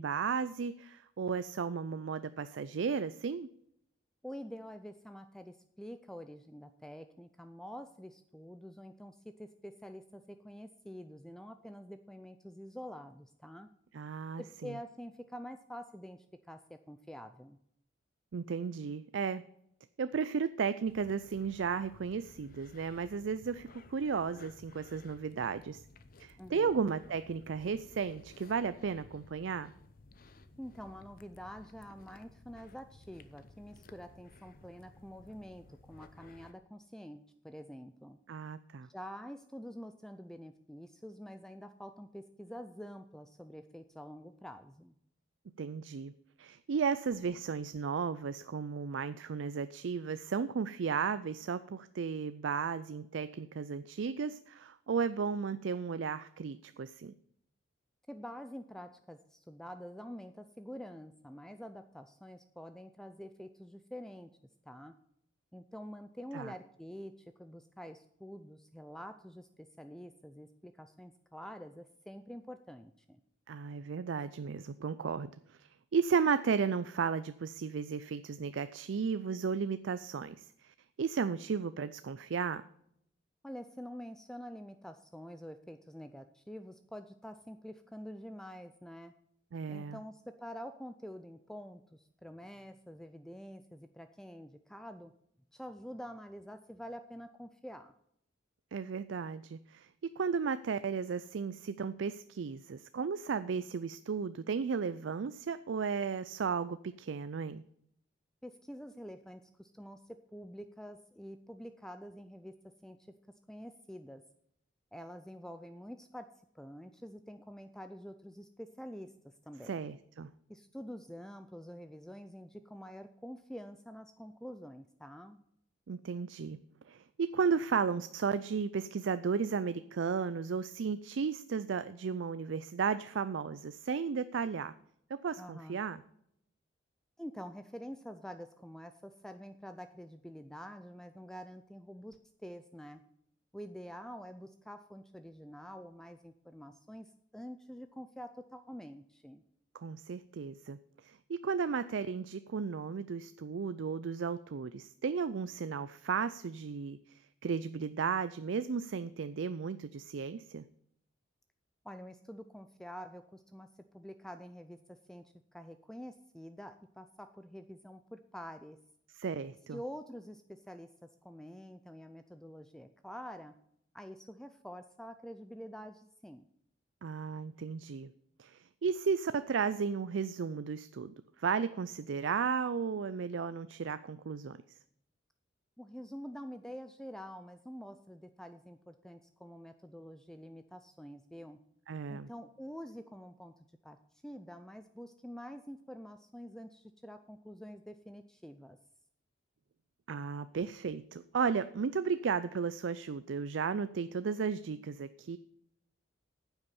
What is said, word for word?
base ou é só uma mo moda passageira, assim? O ideal é ver se a matéria explica a origem da técnica, mostra estudos ou então cita especialistas reconhecidos e não apenas depoimentos isolados, tá? Ah, Porque sim, assim fica mais fácil identificar se é confiável. entendi. É, eu prefiro técnicas assim já reconhecidas, né? Mas às vezes eu fico curiosa assim com essas novidades. Tem Uhum. alguma técnica recente que vale a pena acompanhar? Então, uma novidade é a mindfulness ativa, que mistura atenção plena com movimento, como a caminhada consciente, por exemplo. Ah, tá. Já há estudos mostrando benefícios, mas ainda faltam pesquisas amplas sobre efeitos a longo prazo. Entendi. E essas versões novas, como o Mindfulness Ativa, são confiáveis só por ter base em técnicas antigas ou é bom manter um olhar crítico assim? Ter base em práticas estudadas aumenta a segurança, mas adaptações podem trazer efeitos diferentes, tá? Então, manter um Tá. olhar crítico e buscar estudos, relatos de especialistas e explicações claras é sempre importante. Ah, é verdade mesmo, concordo. E se a matéria não fala de possíveis efeitos negativos ou limitações? Isso é motivo para desconfiar? Olha, se não menciona limitações ou efeitos negativos, pode estar simplificando demais, né? É. Então, separar o conteúdo em pontos, promessas, evidências e para quem é indicado, te ajuda a analisar se vale a pena confiar. É verdade. E quando matérias assim citam pesquisas, como saber se o estudo tem relevância ou é só algo pequeno, hein? Pesquisas relevantes costumam ser públicas e publicadas em revistas científicas conhecidas. Elas envolvem muitos participantes e têm comentários de outros especialistas também. Certo. Estudos amplos ou revisões indicam maior confiança nas conclusões, tá? Entendi. E quando falam só de pesquisadores americanos ou cientistas da- de uma universidade famosa, sem detalhar, eu posso Aham. confiar? Então, referências vagas como essas servem para dar credibilidade, mas não garantem robustez, né? O ideal é buscar a fonte original ou mais informações antes de confiar totalmente. Com certeza. E quando a matéria indica o nome do estudo ou dos autores, tem algum sinal fácil de credibilidade, mesmo sem entender muito de ciência? Olha, um estudo confiável costuma ser publicado em revista científica reconhecida e passar por revisão por pares. Se Certo. outros especialistas comentam e a metodologia é clara, aí isso reforça a credibilidade, sim. Ah, entendi. E se só trazem um resumo do estudo, vale considerar ou é melhor não tirar conclusões? O resumo dá uma ideia geral, mas não mostra detalhes importantes como metodologia e limitações, viu? É. Então, use como um ponto de partida, mas busque mais informações antes de tirar conclusões definitivas. Ah, perfeito. Olha, muito obrigada pela sua ajuda. Eu já anotei todas as dicas aqui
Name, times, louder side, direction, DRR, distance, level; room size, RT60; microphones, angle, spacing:
voice 1, 0.0-3.5 13.9-14.7 18.3-19.5 20.0-25.8 26.2-29.7 38.3-38.9 45.6-46.1 46.4-57.1 66.3-66.5 73.5-82.6 89.5-90.0 98.7-99.9 100.2-107.6 119.6-120.3 125.9-126.6 126.9-134.7 135.2-136.0 149.7-160.6 169.1-169.8 177.0-178.1 178.4-184.6 191.9-192.3 200.1-205.4, right 6 dB, 80° right, 13 dB, 0.4 m, -34 dB
voice 2, 4.2-13.7 14.4-17.6 26.4-26.8 30.6-38.2 38.9-45.0 58.1-64.3 64.7-64.9 65.5-73.2 83.4-89.1 89.7-95.1 95.5-97.9 108.4-112.5 112.8-113.1 113.5-114.2 114.9-119.8 120.5-125.4 135.4-135.8 137.2-143.0 143.5-149.4 161.8-163.7 163.9-168.8 169.7-173.5 173.9-176.5 185.8-191.6 192.1-193.5 193.8-194.0 194.2-198.8, equal, 5° left, 8 dB, 0.4 m, -47 dB
sound 1, 20.8-36.5, left 2 dB, 50° left, 0.8 m, -58 dB
9.7 x 8.1 x 7.0 m, 0.70 s
head